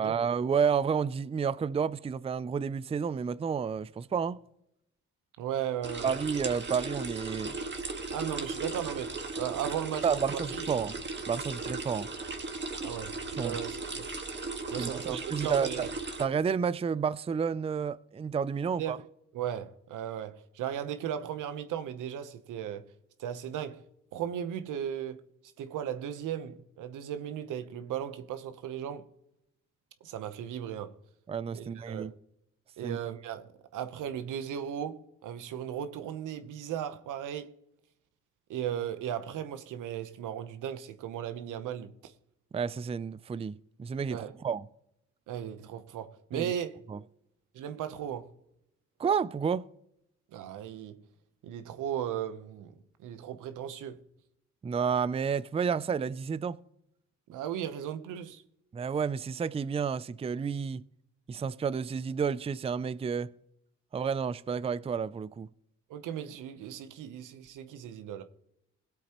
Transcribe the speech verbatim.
Euh, ouais, en vrai, on dit meilleur club d'Europe parce qu'ils ont fait un gros début de saison, mais maintenant, euh, je pense pas, hein. Ouais, ouais, ouais. Paris, euh, Paris, on est. Ah non, mais je suis d'accord, non, mais euh, avant le match. Ah, Barça, c'est fort, hein. Barça, c'est très fort, hein. Ah ouais. Ouais, ouais, ça- ça- ça- ça- T'as t'as- mais- t'as regardé le match euh, Barcelone-Inter de Milan ou pas? Ouais, ouais, ouais. J'ai regardé que la première mi-temps, mais déjà, c'était euh, c'était assez dingue. Premier but, euh, c'était quoi, la deuxième, la deuxième minute avec le ballon qui passe entre les jambes. Ça m'a fait vibrer, hein. Ouais, non, Et, c'était une euh, dinguerie. C'était et une- euh, mais a- après, le deux zéro, euh, sur une retournée bizarre, pareil. Et, euh, et après, moi, ce qui m'a ce qui m'a rendu dingue, c'est comment Lamine Yamal, pff, Ouais, ça, c'est une folie. Mais ce mec est trop ouais, fort. ouais, il est trop fort. Le mec est trop Mais fort. je l'aime pas trop, hein. Quoi? Pourquoi? Ah, il, il est trop, euh, il est trop prétentieux. Non, mais tu peux pas dire ça, il a dix-sept ans. Bah oui, raison de plus. Ben ouais, mais c'est ça qui est bien, c'est que lui, il s'inspire de ses idoles, tu sais, c'est un mec. euh, En vrai, non, je suis pas d'accord avec toi là pour le coup. Ok, mais tu- c'est qui, c'est c'est qui ces idoles?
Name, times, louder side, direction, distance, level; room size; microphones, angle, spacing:
voice 1, 0.0-4.4 6.0-7.6 10.0-11.0 11.3-12.1 13.4-13.6 14.8-15.9 16.2-19.0 31.3-32.1 32.8-33.0 42.5-44.7 46.3-46.5 46.9-47.0 49.0-49.7 54.6-56.6 58.7-60.8 61.3-63.3 63.9-65.5, right 6 dB, 20° right, 0.4 m, -30 dB
voice 2, 5.4-6.1 8.1-10.2 10.5-11.0 12.8-14.1 14.7-15.9 18.6-19.0 19.3-22.9 23.2-23.8 24.1-25.2 25.6-29.0 30.0-31.0 31.5-32.1 32.8-37.5 38.5-42.1 44.1-44.3 45.3-46.8 47.5-48.3 50.3-51.0 51.4-54.0 57.3-58.4 65.9-68.2, right 10 dB, 90° right, 0.9 m, -36 dB
sound 1, 5.8-16.2, right 3 dB, 35° right, 1.7 m, -37 dB
17.5 x 8.1 x 3.0 m
cardioid pair, 70°, 30 cm